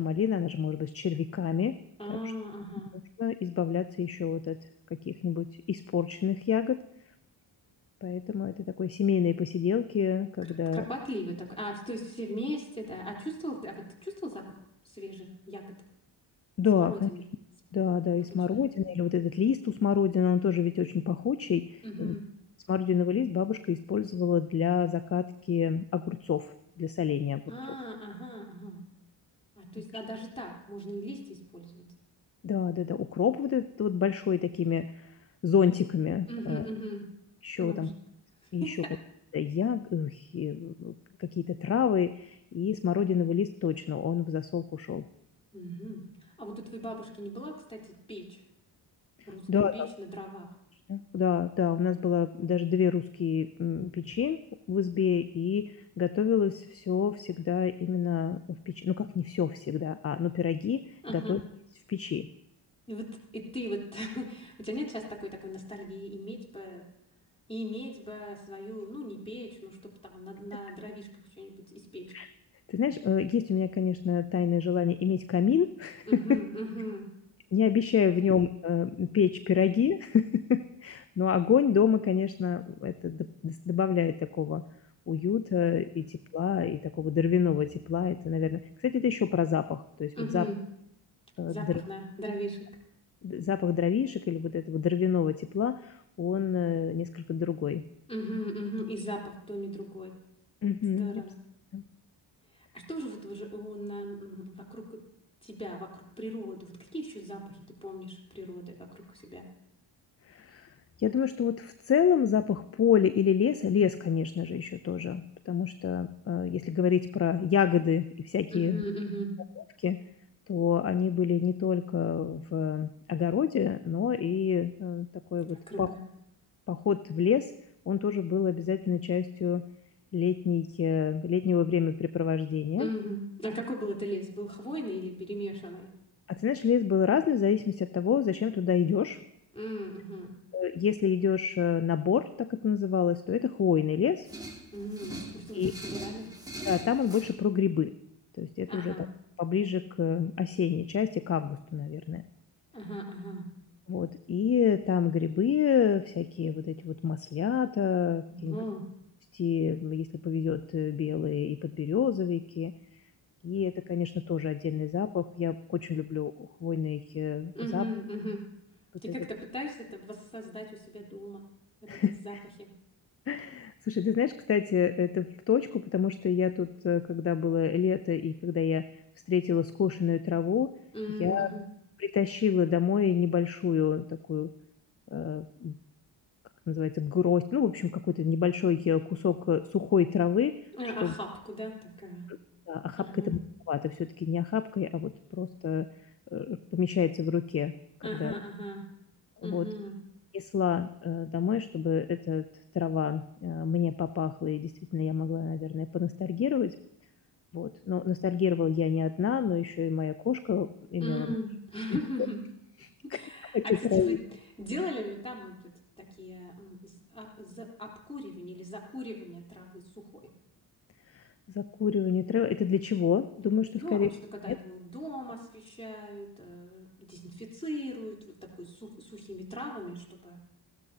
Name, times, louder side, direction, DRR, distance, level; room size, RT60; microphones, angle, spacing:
voice 1, 0.0-1.8 2.1-2.2 3.2-4.6 5.1-6.8 8.0-10.8 16.6-17.1 17.7-22.1 22.7-27.8 32.4-35.1 35.4-36.6 37.4-37.9 38.5-38.8 39.3-45.0 49.5-49.9 50.9-54.4 54.7-61.4 61.9-62.3 72.1-72.3 72.7-76.4 77.5-84.6 85.1-90.5 91.4-91.8 93.2-97.8 100.6-101.2 101.7-101.8 110.3-110.7 111.0-118.8 119.8-120.0 120.5-125.9 126.7-127.5 127.9-129.7 130.1-132.9 136.3-139.2 140.5-144.3 145.5-145.7 146.6-147.9 148.4-149.1 149.4-152.2 153.9-158.6 159.3-162.7 163.4-167.8 169.1-169.2 171.9-172.4 173.3-178.8 179.3-180.7 181.2-181.5 182.0-184.5 185.1-185.8 186.7-190.6 191.0-191.1 192.7-193.4 193.7-195.9 196.3-197.7 198.0-198.3 199.4-199.7 200.3-202.5 202.7-206.7 207.5-211.3 211.9-212.0 212.8-213.2 213.5-214.2 221.1-221.2 221.5-224.1 224.5-224.6, left 8 dB, 30° left, 14 dB, 0.5 m, -28 dB
voice 2, 2.0-3.0 10.5-14.6 14.8-15.8 16.7-17.2 18.5-18.6 21.8-22.2 27.5-28.8 29.6-31.9 36.3-37.1 37.6-37.9 38.6-38.9 45.5-48.4 49.3-50.5 61.0-61.4 62.9-66.9 67.5-72.2 76.1-77.1 78.0-78.4 90.1-90.6 91.5-92.7 98.1-100.2 101.0-101.4 102.5-105.0 105.4-109.5 118.5-119.4 125.5-126.0 132.8-135.9 139.5-140.4 144.7-146.3 148.7-149.1 152.7-153.4 158.3-158.9 167.5-168.4 169.0-171.4 171.8-172.0 172.2-172.7 180.9-181.7 190.7-192.3 193.0-193.3 198.0-198.9 199.4-200.0 211.0-212.4 213.1-214.2 214.6-215.7 216.0-220.3 223.8-230.4, equal, 10° left, 0 dB, 3.7 m, -39 dB
sound 1, 144.3-147.4, right 1 dB, 5° right, 2.1 m, -41 dB
16.0 x 13.0 x 2.8 m, 0.79 s
supercardioid pair, 45°, 50 cm